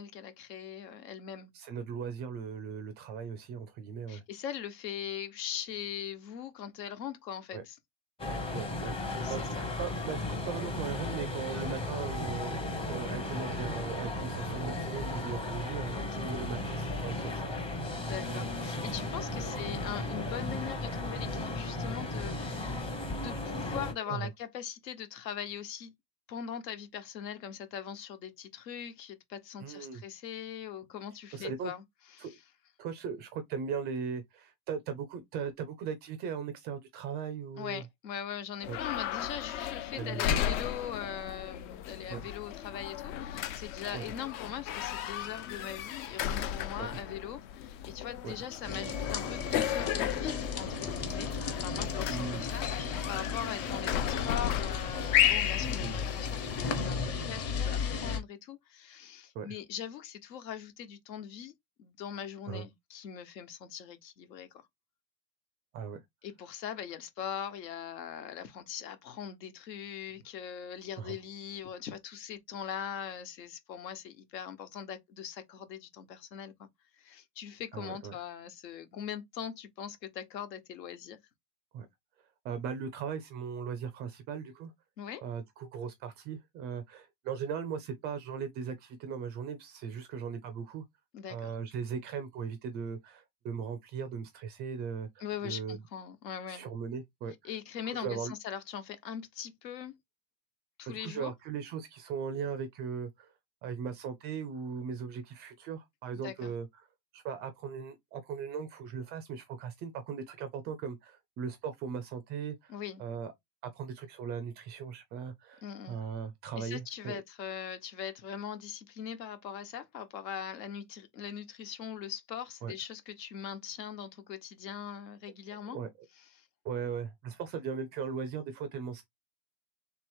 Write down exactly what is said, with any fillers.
qu'elle a créé, heu, elle-même. C'est notre loisir, le le le «travail» aussi entre guillemets, ouais. Et ça, elle le fait chez vous quand elle rentre quoi, en Ouais. fait? Ouais, ouais. C'est ça. Pas bah, du coup, pas vraiment quand elle rentre, mais quand le matin où, quand elle commence à à penser à son métier ou après-midi, heu, elle me m'assiste par exemple. D'accord. Et tu penses que c'est un une bonne manière de trouver l'équilibre justement de de pouvoir d'avoir Hein, la hein. capacité de travailler aussi pendant ta vie personnelle comme ça tu avances sur des petits trucs et de pas te sentir Mmh. stressé ou comment tu Bah, ça fais dépend. toi? Toi toi je je crois que tu aimes bien les tu as tu as beaucoup tu as tu as beaucoup d'activités en extérieur du travail ou? Ouais, ouais, ouais, j'en ai Ouais. plein. Moi déjà juste le fait Bah, d'aller dis-moi. à vélo, hem, d'aller à Ouais. vélo au travail et tout, c'est déjà Mmh mh. énorme pour moi parce que c'est deux heures de ma vie rien que pour moi Ouais. à vélo et tu vois Ouais. déjà ça m'ajoute un peu de «thérapie» entre guillemets, enfin moi je le ressens comme ça, par rapport à être dans les transports, heu, bon bien sûr il faut faire attention parce qu'il y a des embouteillages, tu peux apprendre et tout. Ouais. Mais j'avoue que c'est toujours rajouter du temps de vie dans ma Hein, hein. journée qui me fait me sentir équilibrée, quoi. Ah ouais. Et pour ça, bah, il y a le sport, il y a l'apprenti apprendre des trucs, heu, lire Hein, des hein. livres, tu vois? Tous ces temps-là, heu, c'est c'est pour moi, c'est hyper important d'ac de s'accorder du temps personnel, quoi. Tu le fais Ah ouais, comment ouais. toi, ce combien de temps tu penses que tu accordes à tes loisirs? Ouais. Heu, bah, le travail, c'est mon loisir principal du coup. Ouais? Heu, du coup, grosse partie. Heu, mais en général, moi, c'est pas j'enlève des activités dans ma journée, parce que c'est juste que j'en ai pas beaucoup. D'accord. Heu, je les écrème pour éviter de de me remplir, de me stresser, de Ouais, ouais, je de comprends. Ouais, ouais. surmener. Ouais. Et Du écrémer coup, je dans vais quel avoir l sens alors? Tu en fais un petit peu Bah, tous du les coup, je vais jours? avoir que les choses qui sont en lien avec, heu, avec ma santé ou mes objectifs futurs. Par exemple, D'accord. heu, je sais pas, apprendre une apprendre une langue, faut que je le fasse, mais je procrastine. Par contre, des trucs importants comme le sport pour ma santé, Oui. heu, apprendre des trucs sur la nutrition, je sais pas, Mmh mh. heu, Et ça, travailler, tu vas et être, heu, tu vas être vraiment discipliné par rapport à ça? Par rapport à la nutri la nutrition, le sport, c'est ouais, des choses que tu maintiens dans ton quotidien, heu, régulièrement? ouais, ouais, ouais. Le sport, ça devient même plus un loisir des fois tellement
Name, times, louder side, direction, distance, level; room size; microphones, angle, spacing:
voice 1, 0.0-1.5 4.1-7.8 9.2-9.7 15.9-16.3 18.0-22.7 23.1-25.9 26.3-31.8 32.2-32.3 37.6-51.3 51.6-61.5 61.8-64.7 66.2-76.7 77.0-81.2 85.0-85.2 91.1-91.6 95.2-96.7 97.4-99.9 100.8-101.3 106.2-106.5 112.7-113.0 115.6-116.0 116.6-125.8, left 9 dB, 75° left, 1.4 m, -41 dB
voice 2, 1.5-4.2 7.5-7.6 8.5-12.6 12.9-17.6 18.3-18.4 19.4-19.5 24.1-24.3 29.6-30.0 31.3-31.7 32.2-32.4 32.8-37.8 38.7-38.8 40.0-40.4 42.1-42.3 43.9-44.0 46.8-46.9 48.2-48.4 52.1-52.4 55.8-56.0 59.3-59.6 62.5-62.6 65.7-66.0 71.0-71.2 77.7-78.2 81.7-81.9 82.4-84.7 85.2-90.8 91.3-95.1 95.4-95.8 96.5-97.5 97.8-98.3 101.0-103.3 103.6-106.9 107.1-112.7 113.0-113.3 113.7-117.2 122.6-122.7 125.7-125.9 126.6-129.0, right 6 dB, 25° right, 0.3 m, -38 dB
sound 1, 8.2-23.9, left 2 dB, 10° left, 0.8 m, -35 dB
sound 2, 38.6-56.8, left 11 dB, 55° left, 0.8 m, -34 dB
sound 3, 48.6-58.2, left 5 dB, 30° left, 1.1 m, -35 dB
3.3 x 3.1 x 4.6 m
supercardioid pair, 135°, 50 cm